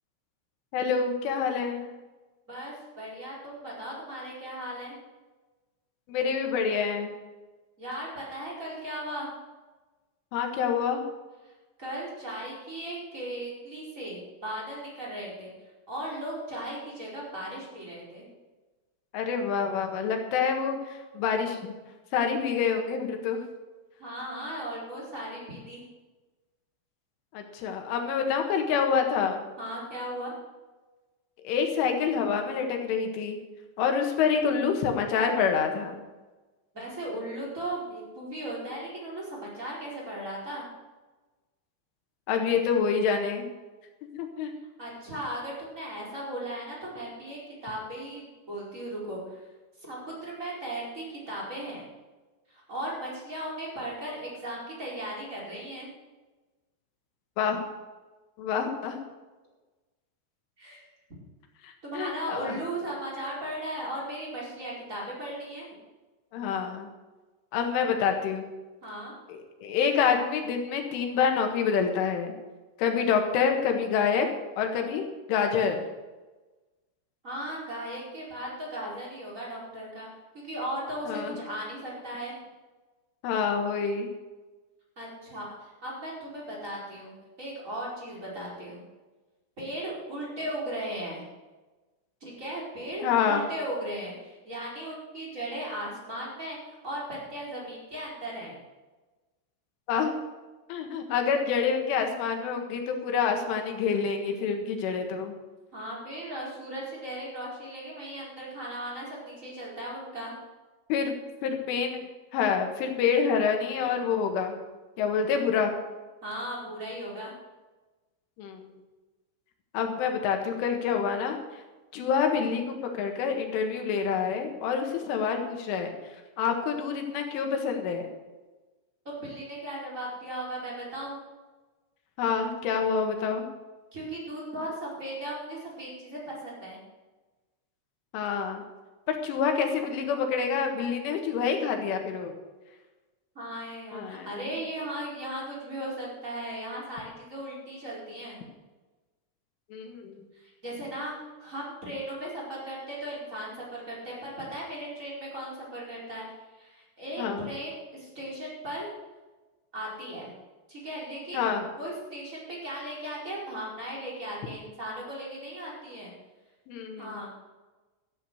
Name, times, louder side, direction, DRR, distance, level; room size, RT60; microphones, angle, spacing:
voice 1, 0.7-1.9 6.1-7.1 10.3-11.0 19.1-21.7 22.1-23.4 27.3-29.4 31.5-33.4 33.8-36.0 42.3-43.5 44.2-44.5 57.4-57.6 58.4-59.0 61.6-62.5 66.3-66.9 67.5-68.5 69.3-72.3 72.8-74.3 74.6-75.8 81.1-81.3 83.2-84.1 93.0-93.4 99.9-100.2 100.7-105.3 110.9-111.1 111.4-112.0 112.3-114.5 115.0-115.7 118.4-118.7 119.7-121.4 121.9-125.9 126.4-128.1 132.2-133.5 138.1-138.6 139.1-142.3 143.9-144.4 149.7-150.2 157.2-157.5 161.3-161.7 166.7-167.2, left 6 dB, 75° left, 4 dB, 4.0 m, -27 dB
voice 2, 2.5-5.0 7.8-9.3 11.4-11.5 11.8-15.5 15.9-18.3 24.0-25.8 29.6-30.3 36.7-40.7 44.8-49.4 49.8-51.9 52.5-55.9 60.6-60.8 61.8-65.7 68.8-69.1 77.2-80.1 80.3-82.3 85.0-88.8 89.6-91.2 92.2-98.6 105.7-110.3 116.2-117.3 129.0-131.2 133.9-136.8 143.3-148.4 150.3-151.1 151.4-156.2 156.6-158.9 159.7-160.3 160.7-161.4 161.8-166.1 167.0-167.4, right 1 dB, 15° right, -5 dB, 4.4 m, -37 dB
13.5 x 10.0 x 6.4 m, 1.2 s
omnidirectional pair, 5.8 m